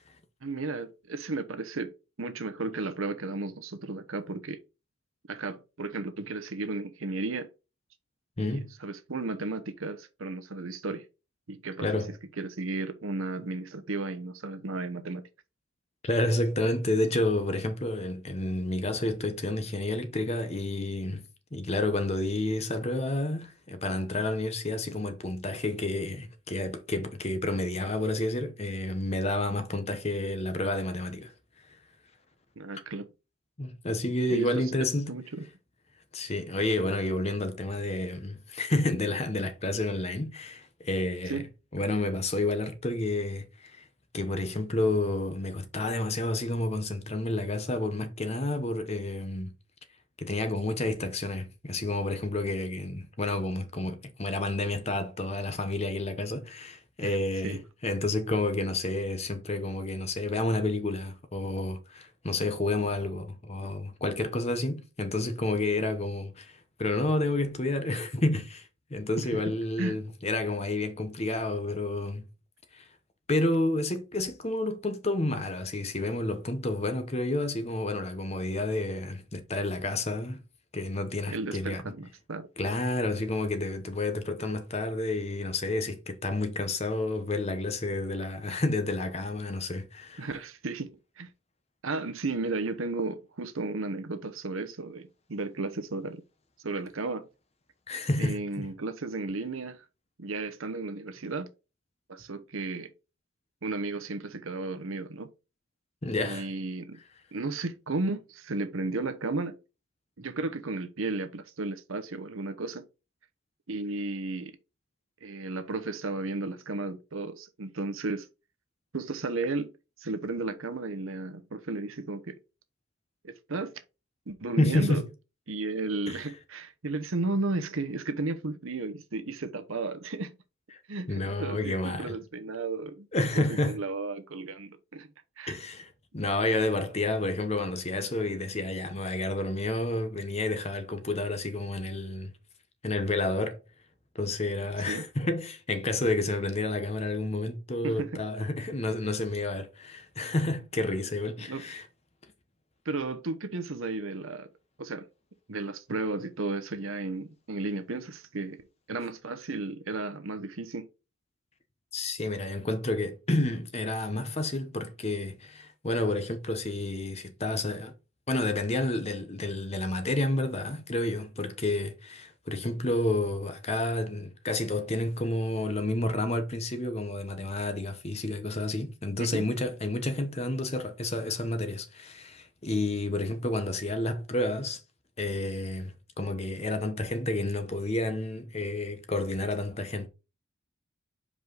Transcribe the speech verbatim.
Ah, mira, ese me parece mucho mejor que la prueba que damos nosotros acá, porque acá, por ejemplo, tú quieres seguir una ingeniería y ¿Mm? sabes full matemáticas, pero no sabes de historia. ¿Y qué pasa si es Claro, que quieres seguir una administrativa y no sabes nada de matemáticas? claro, exactamente. De hecho, por ejemplo, en, en mi caso yo estoy estudiando ingeniería eléctrica y, y claro, cuando di esa prueba eh, para entrar a la universidad, así como el puntaje que, que, que, que promediaba, por así decir, eh, me daba más puntaje en la prueba de matemáticas. Ah, claro. Así que Oye, eso igual es, eso está interesante. muy chulo. Sí, oye, bueno, y volviendo al tema de, de, la- de las clases online, eh, Sí, bueno, me pasó igual harto que, que, por ejemplo, me costaba demasiado así como concentrarme en la casa, por más que nada, por eh, que tenía como muchas distracciones, así como por ejemplo que, que, bueno, como, como, como era pandemia, estaba toda la familia ahí en la casa, sí. eh, entonces como que no sé, siempre como que no sé, veamos una película o no sé, juguemos algo o cualquier cosa así, entonces como que era como, pero no, tengo que estudiar, entonces igual era como ahí bien complicado, pero... Pero ese, ese es como los puntos malos, así, si vemos los puntos buenos, creo yo, así como, bueno, la comodidad de, de estar en la casa, que no tienes El que ir. despertar más tarde. Claro, así como que te, te puedes despertar más tarde y no sé, si es que estás muy cansado, ver la clase desde la, desde la cama, no sé. Sí. Ah, sí, mira, yo tengo justo una anécdota sobre eso, de ver clases sobre, el- sobre la cama. En clases en línea, ya estando en la universidad, pasó que un amigo siempre se quedaba dormido, ¿no? Ya. Y no sé cómo se le prendió la cámara. Yo creo que con el pie le aplastó el espacio o alguna cosa. Y eh, la profe estaba viendo las cámaras de todos. Entonces, justo sale él, se le prende la cámara y la profe le dice como que, ¿estás durmiendo? Y él, y le dice, no, no, es que, es que tenía full frío y se, y se tapaba así, No, así qué súper mal. despeinado, así con la baba colgando. No, yo de partida, por ejemplo, cuando hacía eso y decía, ya, me voy a quedar dormido, venía y dejaba el computador así como en el, en el velador. Entonces era, Sí. en caso de que se me prendiera la cámara en algún momento, estaba- no, no se me iba a ver. Qué risa, igual. No, pero tú, ¿qué piensas ahí de la, o sea, de las pruebas y todo eso ya en, en línea? ¿Piensas que era más fácil, era más difícil? Sí, mira, yo encuentro que era más fácil porque, bueno, por ejemplo, si, si estabas, eh, bueno, dependía del, del- del- de la materia en verdad, creo yo, porque, por ejemplo, acá casi todos tienen como los mismos ramos al principio, como de matemáticas, física y cosas así, entonces hay Ujú. mucha, hay mucha gente dándose ra- esa- esas materias. Y por ejemplo, cuando hacían las pruebas, eh, como que era tanta gente que no podían eh, coordinar a tanta gente.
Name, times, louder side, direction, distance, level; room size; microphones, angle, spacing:
voice 1, 0.4-1.9 2.2-4.6 5.3-7.5 8.4-11.0 11.5-11.9 12.4-15.2 32.6-33.1 34.3-34.5 35.1-35.4 41.3-41.4 57.0-57.1 57.4-57.6 69.2-69.4 69.8-70.0 81.3-82.5 90.2-91.3 91.8-96.2 96.6-97.3 98.2-99.8 100.2-101.5 102.1-102.9 103.6-105.3 106.2-107.0 107.3-109.6 110.2-112.9 113.7-114.6 115.2-118.3 118.9-119.7 120.0-122.4 123.2-123.7 124.3-125.0 125.5-130.3 130.9-135.1 135.4-135.5 144.8-145.0 147.8-148.1 151.5-151.7 152.8-154.5 154.8-155.1 155.5-158.6 158.9-160.9 179.2-179.4, right 3 dB, 75° right, 0.9 m, -34 dB
voice 2, 8.4-8.7 11.8-12.1 16.0-21.2 21.5-31.3 33.6-35.2 36.1-41.4 41.7-43.8 44.1-49.5 50.2-72.2 72.7-72.8 73.3-80.4 80.7-81.8 82.6-90.3 97.9-98.7 106.0-106.5 124.6-125.1 126.1-126.2 131.1-132.2 133.1-133.8 135.5-142.3 142.8-143.6 144.2-151.9 161.9-167.9 168.3-184.8 185.2-190.1, left 2 dB, 30° left, 0.9 m, -30 dB
5.1 x 4.9 x 3.8 m
head